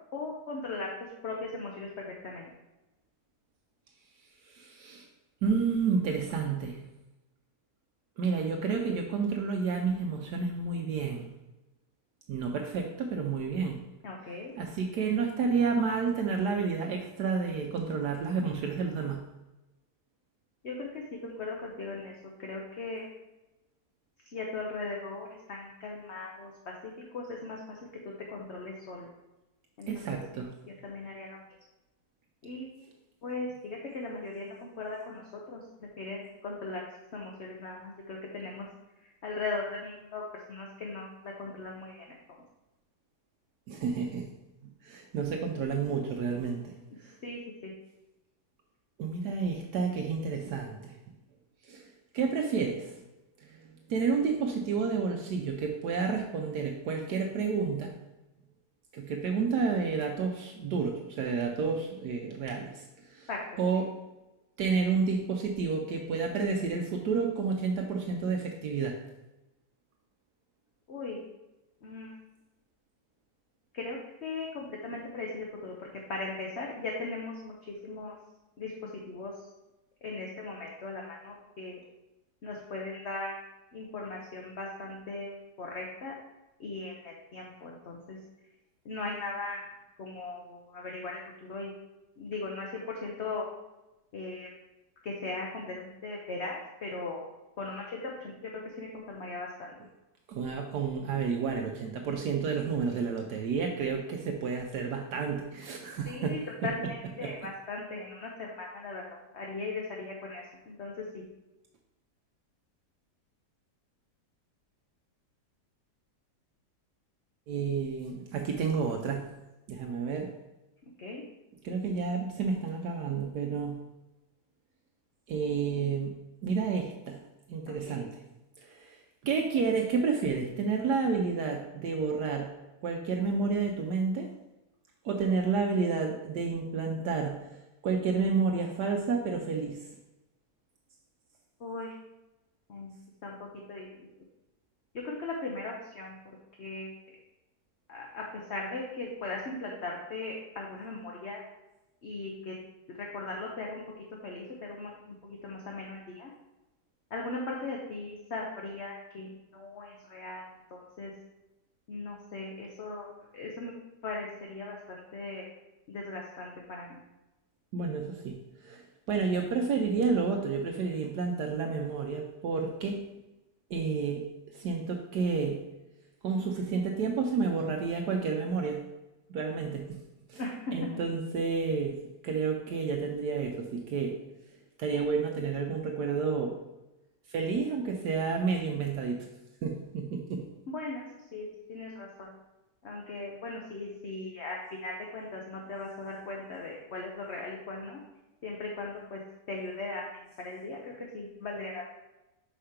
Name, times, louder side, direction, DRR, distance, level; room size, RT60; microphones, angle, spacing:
voice 1, 0.1-0.9 1.2-2.5 14.0-14.5 20.6-22.1 22.4-23.1 24.3-27.8 28.0-29.1 29.8-31.4 32.4-32.9 33.2-35.2 35.5-36.8 37.1-38.7 39.2-40.2 40.5-42.2 47.2-47.7 63.3-63.4 70.9-71.2 71.8-72.2 73.7-75.7 76.1-78.1 78.6-78.7 79.1-79.3 80.0-81.8 82.4-83.3 83.7-86.1 86.6-88.2 88.8-89.6 90.0-91.2 91.5-91.7 92.2-93.5 94.1-94.5 95.0-97.2 97.6-98.3 98.8-99.7 102.9-103.0 106.0-111.2 121.0-121.2 127.7-128.1 141.6-141.9 142.7-142.9 143.2-143.9 144.9-146.1 146.6-146.9 147.9-151.4 152.0-152.6 153.0-153.8 154.2-156.3 157.1-160.4 160.7-161.1 161.9-163.1 163.3-163.7 164.0-165.5 165.9-167.0 180.4-180.7 190.7-191.0 191.3-192.3 192.8-198.0 198.4-199.2 199.5-200.0 200.4-201.8, left 3 dB, 50° left, -1 dB, 1.0 m, -38 dB
voice 2, 4.5-5.1 5.4-6.8 8.2-11.3 12.3-13.8 14.6-19.2 29.9-30.5 43.7-44.2 44.6-46.7 47.0-47.2 49.0-51.0 51.6-53.0 53.4-57.9 58.9-63.3 63.6-63.9 64.6-69.0 100.3-106.7 107.2-107.3 117.5-119.3 119.7-120.3 121.6-123.8 125.3-126.2 126.4-127.2 127.5-128.2 128.6-129.0 129.2-132.5 132.8-134.3 135.0-137.4 137.8-139.9 167.7-173.0 173.7-174.3 174.5-175.6 176.2-178.8 179.3-180.0 180.3-180.4 180.7-181.9 182.2-184.2 184.8-186.5 187.3-189.3 189.6-190.4, right 5 dB, 75° right, 2 dB, 1.3 m, -30 dB
5.5 x 5.0 x 5.7 m, 0.99 s
omnidirectional pair, 1.8 m